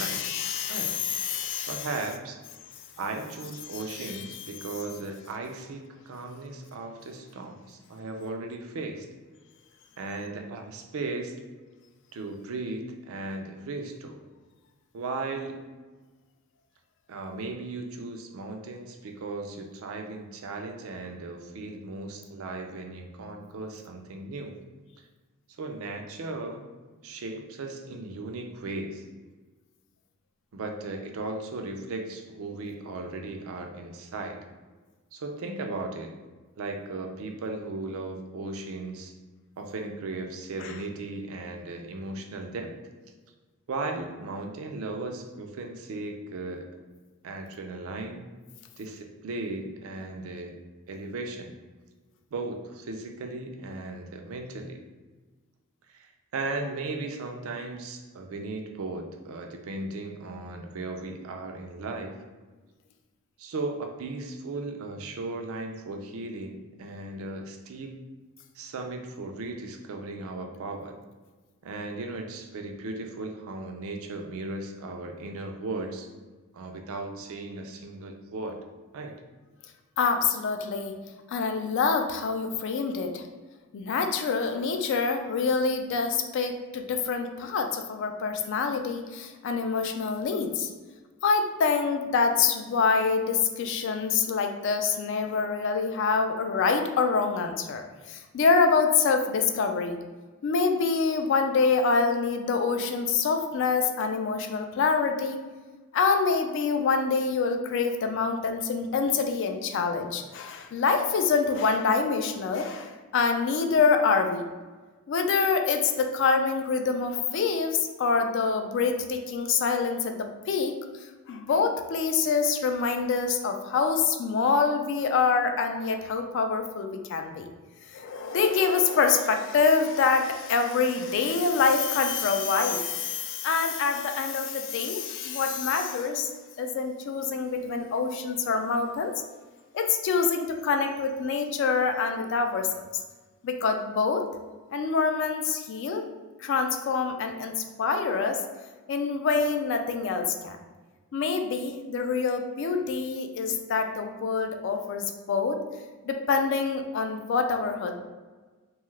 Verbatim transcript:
Perhaps I choose oceans because uh, I seek calmness after storms I have already faced and a space to breathe and restore. While uh, maybe you choose mountains because you thrive in challenge and uh, feel most alive when you conquer something new. So, nature shapes us in unique ways, but uh, it also reflects who we already are inside. So think about it, like uh, people who love oceans often crave serenity and uh, emotional depth, while mountain lovers often seek uh, adrenaline, discipline, and uh, elevation, both physically and uh, mentally. And maybe sometimes uh, we need both, uh, depending on where we are in life. So, a peaceful uh, shoreline for healing and a steep summit for rediscovering our power. And you know, it's very beautiful how nature mirrors our inner words uh, without saying a single word, right? Absolutely, and I loved how you framed it. Natural nature really does speak to different parts of our personality and emotional needs. I think that's why discussions like this never really have a right or wrong answer. They're about self discovery. Maybe one day I'll need the ocean's softness and emotional clarity, and maybe one day you will crave the mountain's intensity and challenge. Life isn't one dimensional, and neither are we. Whether it's the calming rhythm of waves or the breathtaking silence at the peak, both places remind us of how small we are and yet how powerful we can be. They give us perspective that everyday life can provide. And at the end of the day, what matters isn't choosing between oceans or mountains, it's choosing to connect with nature and with ourselves. Because both environments heal, transform, and inspire us in way nothing else can. Maybe the real beauty is that the world offers both, depending on what our heart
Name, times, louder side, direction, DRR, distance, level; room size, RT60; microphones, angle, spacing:
voice 1, 0.0-1.8 40.6-40.7 80.0-80.9 81.3-83.2 83.7-90.7 91.2-97.8 98.1-100.0 100.4-105.4 105.9-114.4 115.1-120.8 121.3-127.5 127.9-136.3 136.6-139.1 139.7-142.8 143.4-144.3 144.7-146.1 146.4-148.4 148.9-150.6 151.1-155.6 156.1-158.0, left 5 dB, 55° left, 5 dB, 0.3 m, -26 dB
voice 2, 1.7-2.4 3.0-9.1 10.0-11.3 12.1-14.2 14.9-15.6 17.1-24.5 25.6-26.6 27.0-29.0 30.5-34.4 35.1-36.2 36.6-39.1 39.6-42.7 43.7-46.6 47.2-48.3 48.8-50.6 50.9-51.5 52.3-54.8 55.9-62.2 63.4-68.0 68.6-71.0 71.6-76.1 76.5-78.6 78.9-79.1, right 3 dB, 70° right, 4 dB, 0.4 m, -36 dB
2.7 x 2.3 x 3.1 m, 1.3 s
head